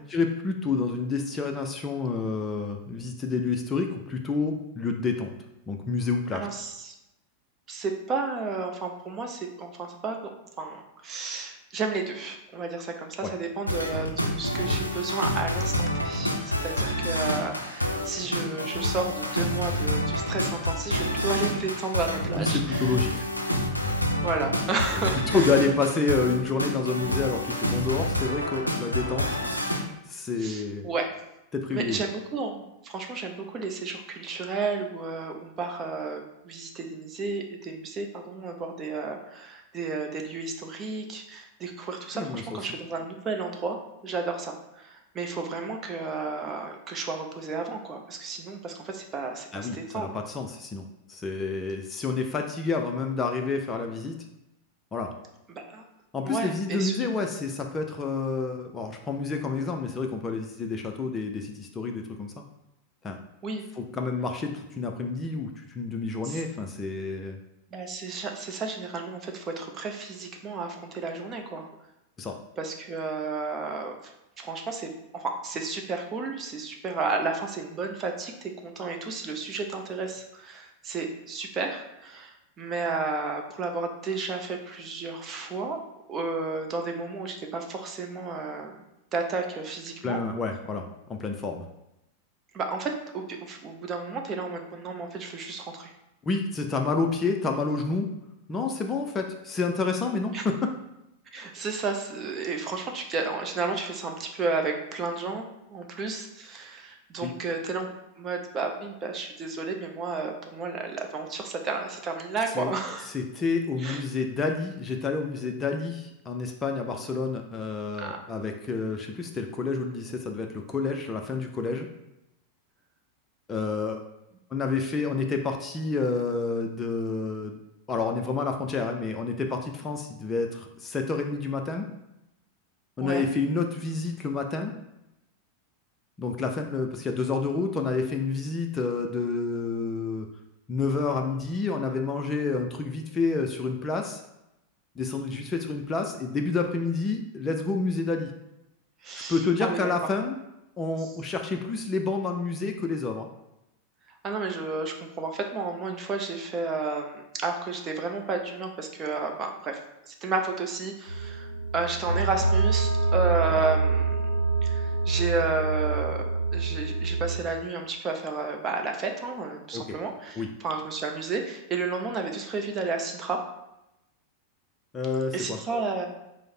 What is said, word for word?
J'irais plutôt dans une destination, heu, visiter des lieux historiques ou plutôt lieu de détente? Donc musée ou plage? Alors c c'est pas, heu, enfin pour moi c'est enfin c'est pas enfin j'aime les deux. On va dire ça comme ça, Ouais. ça dépend de de ce que j'ai besoin à l'instant T. C'est-à-dire que, heu, si je je sors de deux mois de de stress intensif, je vais plutôt aller me détendre à la Oui, c'est plage. plutôt logique. Voilà. Plutôt d'aller passer, heu, une journée dans un musée alors qu'il fait bon dehors, c'est vrai que la détente, c'est Ouais, peut-être mais j'aime privilégié. beaucoup, hein. Franchement, j'aime beaucoup les séjours culturels où, heu, on part, heu, visiter des musées des musées pardon, voir des, heu, des, heu, des lieux historiques, découvrir tout ça. Ouais, j'aime bien Franchement, ça quand je aussi. suis dans un nouvel endroit, j'adore ça. Mais il faut vraiment que, heu, que je sois reposée avant quoi, parce que sinon parce qu'en fait c'est pas c'est pas Ah se oui, ça n'a pas de détendre. sens sinon. C'est si on est fatigué avant même d'arriver faire la visite, voilà. Bah, En plus, les ouais visites et de musées, ouais, c'est ça peut être, heu, bon, alors je prends musée comme exemple, mais c'est vrai qu'on peut aller visiter des châteaux, des des sites historiques, des trucs comme ça. Enfin, faut oui. quand même marcher toute une après-midi ou toute une demi-journée, enfin c'est Bah, c'est ça c'est ça généralement en fait, faut être prêt physiquement à affronter la journée quoi. c'est ça. Parce que, heu, f franchement c'est enfin c'est super cool, c'est super à la fin c'est une bonne fatigue, tu es content et tout, si le sujet t'intéresse, c'est super. Mais, heu, pour l'avoir déjà fait plusieurs fois, heu, dans des moments où j'étais pas forcément, heu, d'attaque, heu, Plein physiquement. ouais, voilà, en pleine forme. Bah, en fait, au b au f au bout d'un moment, tu es là en mode: «Non mais en fait je veux juste rentrer». Oui, tu sais, tu as mal aux pieds, tu as mal aux genoux. Non, c'est bon en fait, c'est intéressant mais non. C'est ça, c'est et franchement tu ga alors généralement tu fais ça un petit peu avec plein de gens en plus, donc Oui. heu, tu es là en mode: «Bah oui, bah je suis désolé mais moi, heu, pour moi la l'aventure ça ter ça termine là quoi». C'est c'était au musée Dali, j'étais allé au musée Dali en Espagne, à Barcelone, heu, Ah. avec, heu, je sais plus si c'était le collège ou le lycée, ça devait être le collège, la fin du collège. Heu, on avait fait on était partis, heu, de alors on est vraiment à la frontière, hein, mais on était partis de France, il devait être sept heures trente du matin. On avait fait Ouais. une autre visite le matin, donc la fin de parce qu'il y a deux heures de route. On avait fait une visite, heu, de neuf heures à midi. On avait mangé un truc vite fait, heu, sur une place, des sandwichs vite fait sur une place et début d'après-midi, let's go musée Dali. Je peux te Ah dire oui qu'à la d'accord. fin, on on cherchait plus les bancs dans le musée que les œuvres, hein. Ah non mais je je comprends parfaitement, hein. Moi une fois j'ai fait, hem, alors que j'étais vraiment pas d'humeur parce que, heu, bah bref, c'était ma faute aussi. Heu, j'étais en Erasmus, hem, j'ai, heu, j'ai j'ai passé la nuit un petit peu à faire, heu, bah, la fête, hein, heu, tout OK, simplement. oui. Enfin je me suis amusée et le lendemain on avait tous prévu d'aller à Sintra Heu, et c'est quoi ça? Sintra, heu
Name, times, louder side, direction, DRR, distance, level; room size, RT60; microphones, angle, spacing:
voice 1, 0.1-5.3 5.7-6.5 13.2-13.3 22.4-23.3 24.9-29.3 30.1-30.9 31.5-32.0 42.1-42.6 49.5-54.2 54.9-55.1 56.1-62.4 63.0-63.2 63.7-67.4 72.2-72.4 90.0-91.7 96.3-98.1 98.5-100.7 107.2-107.3 112.5-112.7 113.1-121.9 123.5-124.0 124.5-127.6 127.9-131.8 133.0-134.7 136.2-140.3 140.7-144.2 145.0-148.3 149.3-150.3 150.8-153.3 169.7-169.8 170.4-170.5 174.9-175.6, left 4 dB, 20° left, 3 dB, 0.4 m, -29 dB
voice 2, 6.3-6.9 7.7-10.2 10.6-23.0 24.2-25.5 30.4-31.1 31.7-50.1 55.5-55.8 56.2-56.9 63.4-63.6 66.2-66.4 67.7-71.7 72.6-73.9 74.4-85.8 86.1-88.8 89.1-90.2 92.5-95.9 100.3-100.4 101.3-105.5 105.7-107.9 108.2-113.1 113.8-114.0 118.0-118.2 133.0-133.2 149.0-149.9 154.2-159.8 160.1-164.2 164.6-166.2 166.5-173.4 175.3-176.1, right 4 dB, 25° right, 3 dB, 0.6 m, -32 dB
sound 1, 13.7-29.8, left 1 dB, 85° left, 0.4 m, -28 dB
sound 2, 161.1-167.4, right 4 dB, 85° right, 0.8 m, -26 dB
4.6 x 2.1 x 4.3 m, 0.89 s
figure-of-eight pair, 90°, 0 cm